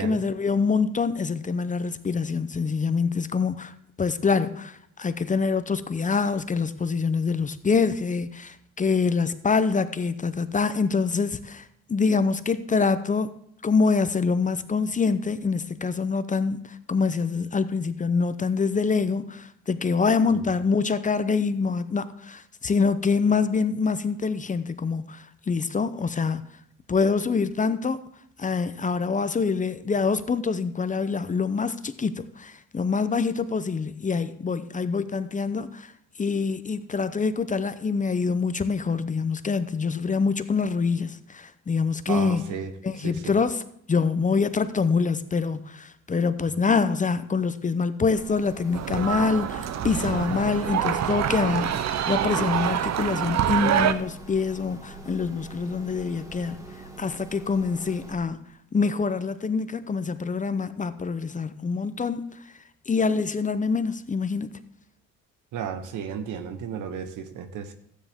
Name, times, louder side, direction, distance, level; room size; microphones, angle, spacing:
voice 1, 0.0-3.7 4.0-13.3 13.6-26.5 26.9-28.0 28.4-35.9 36.2-42.4 42.8-43.6 43.9-56.6 57.0-58.4 58.7-62.2 62.9-64.5, left 5 dB, 25° left, 0.7 m, -25 dB
voice 2, 42.1-42.7 43.0-43.3 65.5-67.7, right 7 dB, 85° right, 1.1 m, -33 dB
sound 1, 48.1-58.2, right 2 dB, 10° right, 1.5 m, -44 dB
sound 2, 48.7-53.9, right 10 dB, 60° right, 0.7 m, -26 dB
13.0 x 9.8 x 3.6 m
cardioid pair, 90°, 30 cm